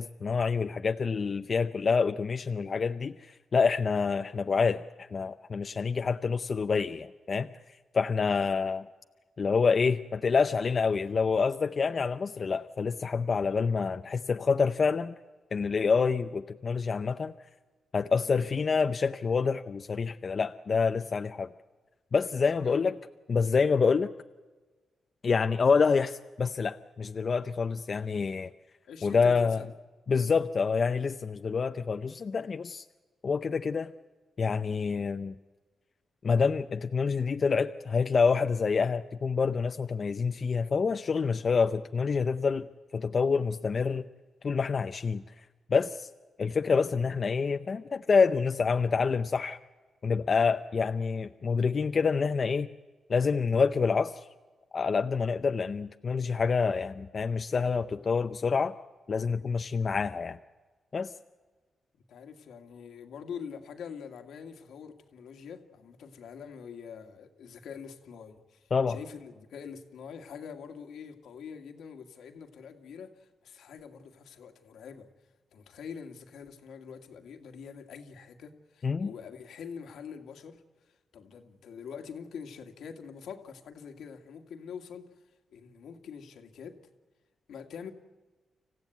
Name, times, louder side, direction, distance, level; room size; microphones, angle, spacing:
voice 1, 0.0-7.5 7.9-8.9 9.4-15.1 15.5-17.3 17.9-21.5 22.1-22.9 23.3-24.1 25.2-28.5 29.0-29.6 30.1-32.8 33.2-33.9 34.4-35.3 36.2-42.7 42.9-44.1 44.4-45.2 45.7-46.1 46.4-49.6 50.0-52.7 53.1-54.2 54.7-58.7 59.1-60.4 60.9-61.1 68.7-69.0 78.8-79.1, left 5 dB, 50° left, 0.6 m, -27 dB
voice 2, 22.6-23.0 28.9-29.7 62.1-75.1 75.5-80.6 81.1-85.1 85.5-86.8 87.5-87.9, left 6 dB, 85° left, 1.9 m, -44 dB
26.0 x 15.5 x 9.2 m
cardioid pair, 70°, 0 cm